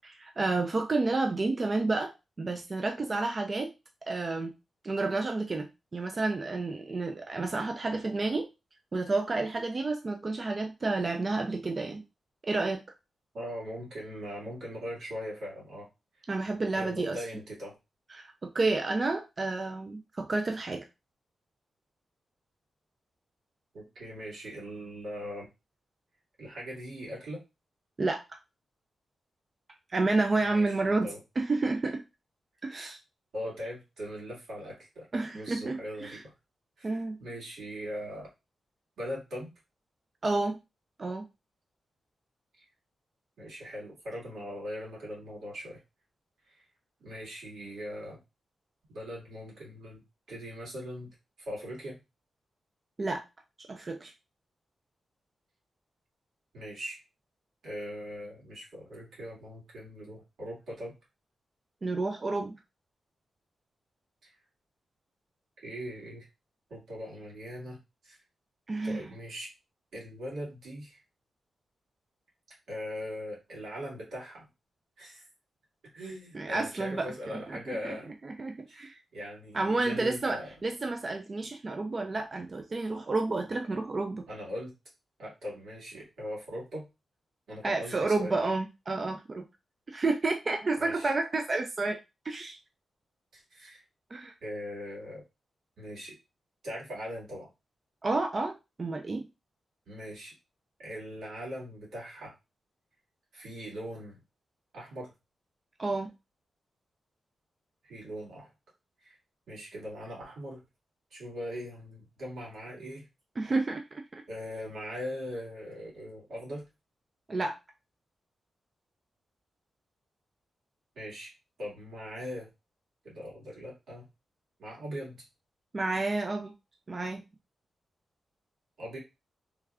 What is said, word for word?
آآ بافكّر نلعب game كمان بقى، بس نركّز على حاجات آمم ما جرّبناهاش قبل كده، يعني مثلًا ن ن مثلًا أحُط حاجة في دماغي وتتوقّع إيه الحاجة دي، بس ما تكونش حاجات لعبناها قبل كده يعني، إيه رأيك؟ آه، ممكن ممكن نغيّر شوية فعلًا آه. أنا باحب اللعبة يالّا دي ابدئي أصلًا. أنتِ طَب. أوكي، أنا آمم فكّرت في حاجة. أوكي ماشي. ال الحاجة دي أكلة؟ لأ. أمان أهو يا عم ماشي المرّة دي. طَب آه، تعبت من اللَف على الأكل ده، رُز وحاجات غريبة. إمم. ماشي، بلد طَب؟ آه، آه. ماشي حلو، خرجنا غيّرنا كده الموضوع شوية. ماشي، بلد ممكن نبتدي مثلًا في أفريقيا؟ لأ، مش أفريقيا. ماشي. آآ مش في أفريقيا، ممكن نروح أوروبا طَب؟ نروح أوروبا. أوكي، أوروبا بقى مليانة. طيب ماشي، البلد دي آآ العلم بتاعها أنا مش أصلًا عارف بقى. أسأل على حاجة يعني عمومًا أنت لسه غريبة. لسه ما سألتنيش إحنا أوروبا والّا لأ، أنت قُلت لي نروح أوروبا، قُلت لك نروح أوروبا. أنا قُلت أ طَب ماشي، هو في أوروبا؟ أنا كان آآ في قصدي أوروبا السؤال ده. آه، آه، آه في أوروبا. بس أنا كنت ماشي. عايزاك تسأل السؤال. آآ ماشي، أنتِ عارفة أعلام طبعًا. آه، آه، أُمّال إيه؟ ماشي، العلم بتاعها فيه لون أحمر؟ آه. فيه لون أحمر. ماشي كده معانا أحمر، نشوف بقى إيه هنجمّع معاه إيه. آآ معاه آآ أخضر؟ لأ. ماشي، طَب معاه كده أخضر لأ، معاه أبيض؟ معاه أبيض، معاه. أبي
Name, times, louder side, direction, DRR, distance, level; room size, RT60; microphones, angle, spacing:
voice 1, 0.0-3.7 4.1-4.5 4.8-5.7 5.9-8.5 8.9-12.0 12.5-12.8 16.3-17.2 18.1-20.9 28.0-28.2 29.9-32.0 32.6-33.0 35.1-36.2 36.8-37.2 40.2-40.6 41.0-41.2 53.0-53.2 53.7-54.1 61.8-62.5 68.7-69.1 76.3-77.1 77.7-77.9 78.2-79.0 79.5-84.3 87.6-89.4 89.9-92.0 92.3-92.6 94.1-94.3 98.0-99.3 105.8-106.1 113.4-114.2 117.3-117.6 125.7-126.5 126.9-127.2, right 3 dB, 35° right, 5 dB, 0.3 m, -30 dB
voice 2, 13.3-15.9 16.7-17.7 23.7-25.5 26.4-27.4 30.4-31.2 33.3-35.1 35.3-36.3 36.8-36.9 37.2-38.3 39.0-39.5 43.4-45.8 46.5-46.6 47.0-48.2 48.9-50.0 50.3-51.1 51.5-52.0 56.5-57.0 57.6-60.9 64.2-64.3 65.6-66.3 66.7-68.2 68.8-69.5 69.9-71.0 72.7-74.5 75.0-75.3 75.9-78.1 78.7-78.8 79.1-80.5 84.3-84.7 85.2-86.9 87.5-88.5 90.8-91.1 93.3-93.8 94.4-95.2 95.8-96.1 96.6-97.5 99.9-100.3 100.8-102.3 103.3-104.2 104.7-105.1 107.8-108.5 109.0-109.2 109.5-110.6 111.1-113.1 114.3-116.6 121.0-121.3 121.6-122.5 123.0-124.0 124.6-125.3 128.8-129.0, equal, 85° right, -4 dB, 1.9 m, -40 dB
3.2 x 2.3 x 3.4 m, 0.25 s
wide cardioid pair, 135°, 0 cm